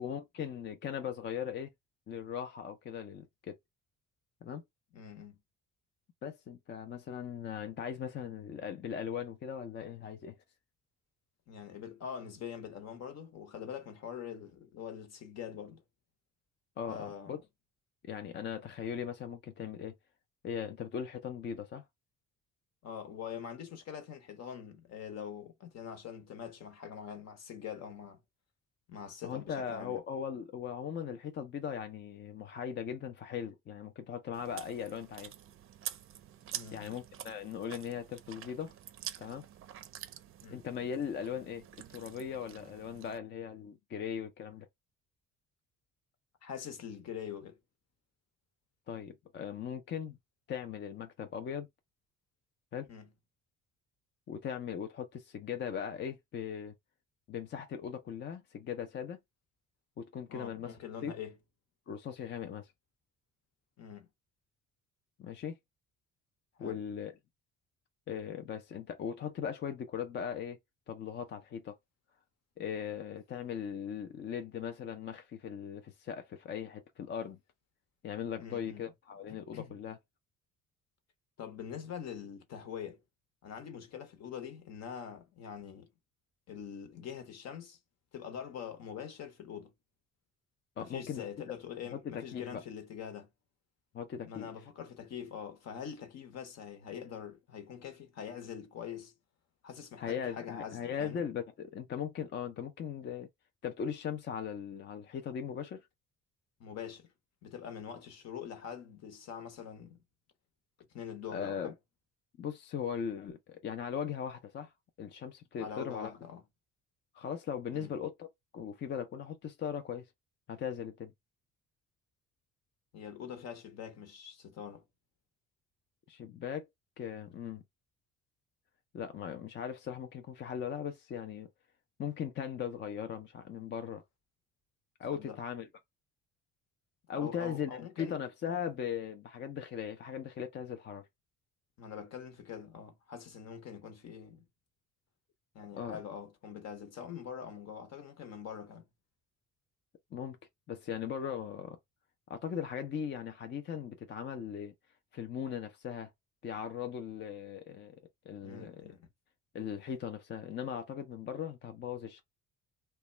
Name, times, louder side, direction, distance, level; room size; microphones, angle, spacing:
voice 1, 0.0-1.7 2.1-3.6 4.4-4.6 6.2-10.4 16.8-17.4 18.0-19.9 20.4-21.8 29.2-35.4 36.7-38.7 39.2-39.4 40.5-41.6 41.9-44.7 48.9-50.2 50.5-51.7 52.7-52.9 54.3-56.7 57.3-59.2 60.0-61.1 61.9-62.7 65.2-65.6 66.6-67.1 68.1-70.6 70.9-71.8 72.6-77.4 78.0-80.0 90.8-91.3 91.9-92.6 93.9-94.5 100.0-103.3 103.6-105.8 111.3-111.7 112.4-114.7 115.0-116.1 117.1-118.3 118.5-120.1 120.5-121.1 126.1-126.7 127.0-127.6 128.9-131.5 132.0-134.0 135.0-135.7 137.1-141.1 145.8-146.0 150.1-150.4 150.7-151.8 152.3-154.7 155.1-156.1 156.4-158.0 158.3-159.0 159.5-162.2, left 8 dB, 35° left, 0.4 m, -39 dB
voice 2, 4.9-5.4 11.5-15.8 16.9-17.4 22.8-28.2 28.9-30.0 36.5-37.0 40.4-40.6 46.4-47.6 52.9-53.1 60.3-61.4 63.8-64.1 66.6-66.8 78.4-78.9 79.3-79.8 81.4-83.0 83.4-85.9 86.5-87.8 88.1-89.7 90.8-93.3 94.2-99.1 99.6-101.2 106.6-107.1 107.4-110.0 110.9-111.7 115.6-116.4 117.7-117.9 122.9-124.8 135.1-135.4 137.2-138.2 141.8-144.4 145.5-148.8 158.4-159.0, left 8 dB, 60° left, 0.9 m, -44 dB
Chewing mastication, 34.3-43.2, right 10 dB, 45° right, 0.5 m, -47 dB
3.0 x 2.2 x 4.2 m
cardioid pair, 155°, 30 cm